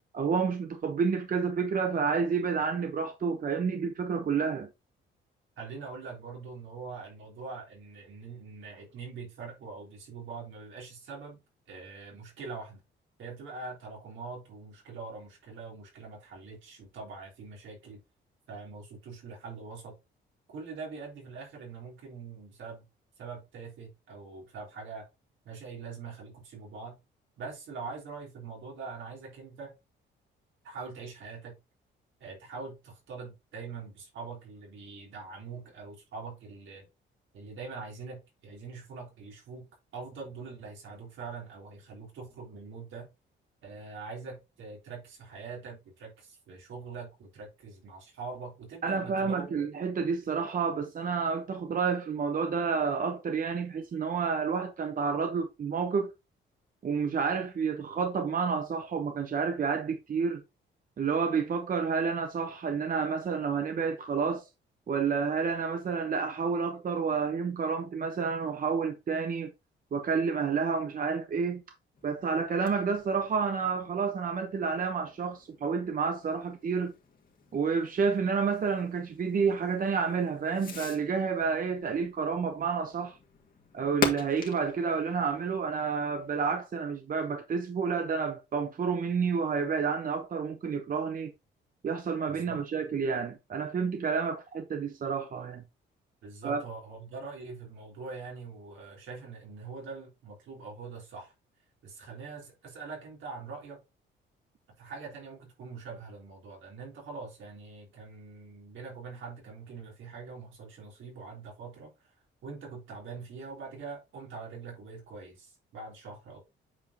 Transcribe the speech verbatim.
او هو مش متقبلني في كذا فكره فعايز يبعد عني براحته، فاهمني؟ دي الفكره كلها. خليني اقول لك برضو ان هو الموضوع ان ان ان اتنين بيتفرقوا او بيسيبوا بعض ما بيبقاش السبب آه، مشكله واحده. هي بتبقى تراكمات ومشكله ورا مشكله ومشكله ما اتحلتش وطبعا في مشاكل فما وصلتوش لحل وسط. كل ده بيؤدي في الاخر ان ممكن بسبب سبب تافه او بسبب حاجه ملهاش اي لازمه يخليكم تسيبوا بعض. بس لو عايز رايي في الموضوع ده انا عايزك انت تحاول تعيش حياتك. آه، تحاول تختلط دايما بصحابك اللي بيدعموك او صحابك اللي اللي دايما عايزينك عايزين يشوفوك يشوفوك افضل. دول اللي هيساعدوك فعلا او هيخلوك تخرج من المود ده. آه، عايزك ت- تركز في حياتك وتركز في شغلك وتركز مع اصحابك وتبدأ انا من فاهمك تجارب. الحته دي الصراحه، بس انا قلت اخد رايك في الموضوع ده اكتر، يعني بحيث ان هو الواحد كان تعرض له في موقف ومش عارف يتخطى بمعنى صح، وما كانش عارف يعدي كتير. اللي هو بيفكر هل انا صح ان انا مثلا لو هنبعد خلاص، ولا هل انا مثلا لا احاول اكتر واهين كرامتي مثلا واحاول تاني واكلم اهلها ومش عارف ايه. بس على كلامك ده الصراحة انا خلاص انا عملت اللي عليا مع الشخص وحاولت معاه الصراحة كتير، ومش شايف ان انا مثلا ما كانش في ايدي حاجة تانية اعملها، فاهم؟ فاللي جاي هيبقى ايه؟ تقليل كرامة بمعنى صح، او اللي هيجي بعد كده او اللي انا هعمله انا بالعكس انا مش ب- بكتسبه، لا ده انا بنفره مني وهيبعد عني اكتر وممكن يكرهني، يحصل ما بيننا بالظبط. مشاكل. يعني انا فهمت كلامك في الحتة دي الصراحة يعني. ف... بالظبط هو هو ده رأيي في الموضوع يعني وشايف ان ان هو ده المطلوب او هو ده الصح. بس خليني أس- اسألك انت عن رأيك في حاجة تانية ممكن تكون مشابهة للموضوع ده. إن أنت خلاص يعني كان بينك وبين حد كان ممكن يبقى في حاجة وما حصلش نصيب وعدى فترة وأنت كنت تعبان فيها وبعد كده قمت على رجلك وبقيت كويس بعد شهر أو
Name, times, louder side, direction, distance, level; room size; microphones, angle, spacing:
voice 1, 0.1-4.7 48.8-56.1 56.8-60.4 61.0-64.4 64.9-69.5 69.9-71.6 72.0-76.9 77.5-83.2 83.7-91.3 91.8-95.6 96.4-96.6, right 5 dB, 45° right, 1.0 m, -29 dB
voice 2, 5.6-11.4 11.7-12.8 13.2-18.0 18.5-20.0 20.5-22.9 23.2-25.1 25.4-27.0 27.4-29.7 30.6-31.6 32.2-36.9 37.3-39.7 39.9-43.1 43.6-49.7 92.3-92.6 96.2-101.3 101.8-103.8 104.8-112.1 112.4-116.4, right 4 dB, 75° right, 3.4 m, -43 dB
Fireworks, 71.9-86.5, left 5 dB, 45° left, 2.1 m, -43 dB
8.6 x 4.8 x 2.9 m
cardioid pair, 90°, 20 cm